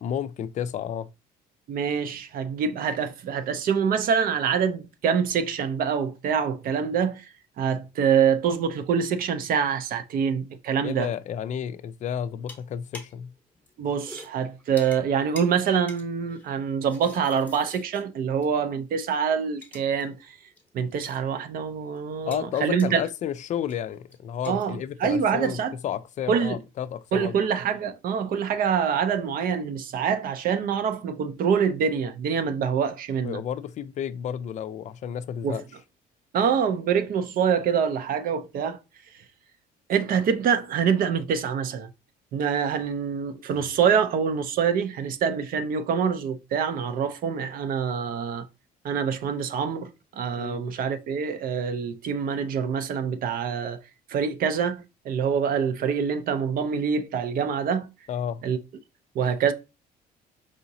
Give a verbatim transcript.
ممكن تسعة اه. مش هتجيب هتف... هتقسمه مثلا على عدد كام سيكشن بقى وبتاع والكلام ده. هتظبط لكل سيكشن ساعة ساعتين ايه الكلام ده؟ ده؟ يعني ايه؟ ازاي اظبطها كذا سيكشن؟ بص هت يعني قول مثلا هنظبطها على أربعة سيكشن، اللي هو من تسعة لكام؟ من تسعة لواحدة اه و... انت قصدك خليهم تل... هنقسم الشغل يعني، اللي هو اه الايفنت ايوه، عدد هنقسمه ساعات. لتسع اقسام، كل اه تلات اقسام كل كل قصدي. حاجة اه كل حاجة عدد معين من الساعات عشان نعرف نكنترول الدنيا الدنيا ما تبهوأش ويبقى منا. برضه في بريك برضه لو عشان الناس ما وف... تزهقش. اه بريك نصاية كده ولا حاجة وبتاع. انت هتبدأ هنبدأ من تسعة مثلا. ن- هن... في نصاية، أول نصاية دي هنستقبل فيها النيو كامرز وبتاع، نعرفهم أنا أنا باشمهندس عمرو، آه مش عارف إيه، آه التيم مانجر مثلا بتاع آه، فريق كذا، اللي هو بقى الفريق اللي أنت منضم ليه بتاع الجامعة ده. اه ال... وهكذا.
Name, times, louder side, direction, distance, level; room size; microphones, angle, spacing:
voice 1, 0.0-1.1 10.8-13.3 22.3-27.4 33.2-35.6 50.4-50.7 58.1-58.4, left 9 dB, 45° left, 0.4 m, -31 dB
voice 2, 1.7-7.3 7.6-11.1 13.8-20.4 20.7-23.0 24.5-25.7 26.3-26.6 27.1-33.4 35.4-35.6 36.3-38.8 39.9-41.9 42.3-48.5 48.8-53.8 54.1-57.9 58.4-58.6 59.1-59.5, right 7 dB, 60° right, 0.5 m, -25 dB
sound 1, 12.4-13.3 13.5-18.7 19.0-19.1 19.4-20.1 20.3-21.5 21.8-25.7, left 2 dB, 10° left, 0.9 m, -48 dB
4.8 x 2.8 x 2.7 m
cardioid pair, 110°, 17 cm